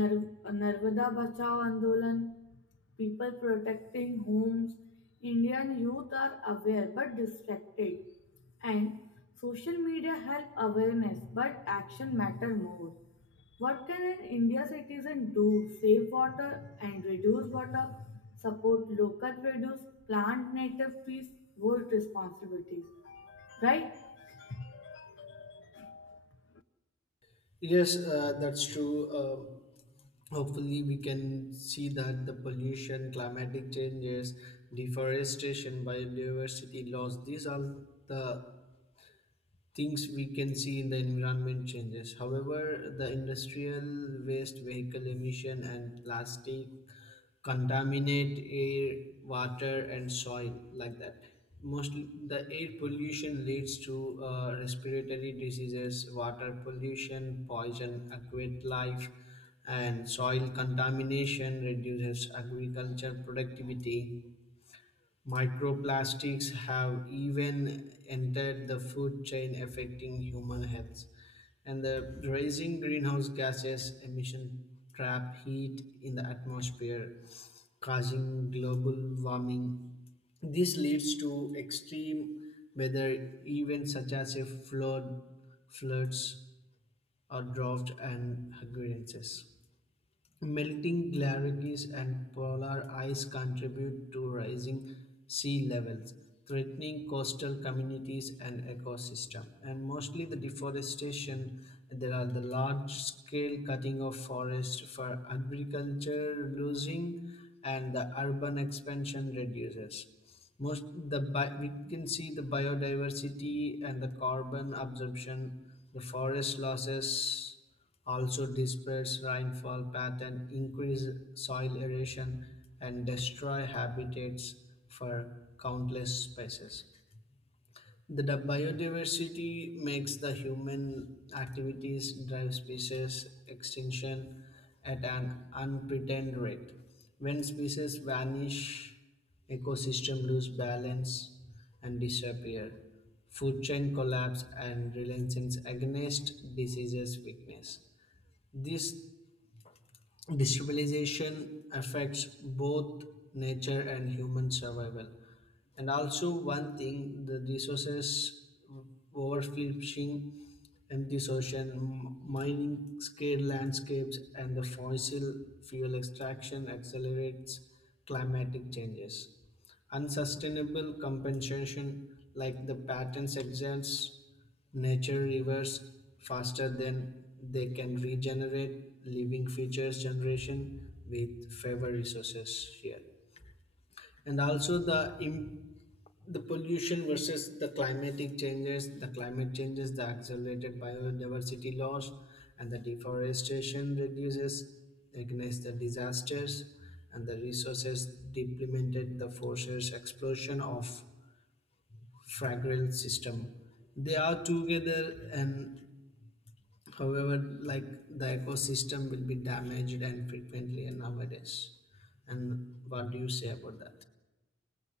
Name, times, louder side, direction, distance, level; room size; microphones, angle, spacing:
voice 1, 0.0-2.4 3.0-4.8 5.2-8.0 8.6-9.0 9.4-13.0 13.6-21.3 21.6-26.2, left 4 dB, 75° left, 0.7 m, -32 dB
voice 2, 27.6-29.5 30.3-37.8 38.1-38.4 39.0-39.1 39.7-51.1 51.6-64.1 64.7-64.8 65.2-74.5 74.9-79.8 80.4-82.3 82.7-85.1 85.7-86.4 87.3-89.4 90.4-95.0 95.3-96.1 96.5-110.0 110.6-115.5 115.9-117.6 118.1-122.4 122.8-124.5 124.9-125.3 125.6-126.8 127.7-136.6 137.2-138.9 139.5-141.3 141.8-142.8 143.3-147.8 148.5-148.9 150.3-152.9 153.3-155.1 155.8-158.3 158.6-160.2 160.9-167.6 168.1-169.3 169.9-172.0 172.3-174.1 174.7-175.8 176.2-177.1 177.4-178.8 179.0-183.0 184.0-185.5 186.3-194.6 195.1-201.0 202.3-203.5 204.0-205.7 206.9-211.7 212.3-214.0, left 2 dB, 30° left, 1.6 m, -35 dB
27.0 x 20.0 x 8.3 m
head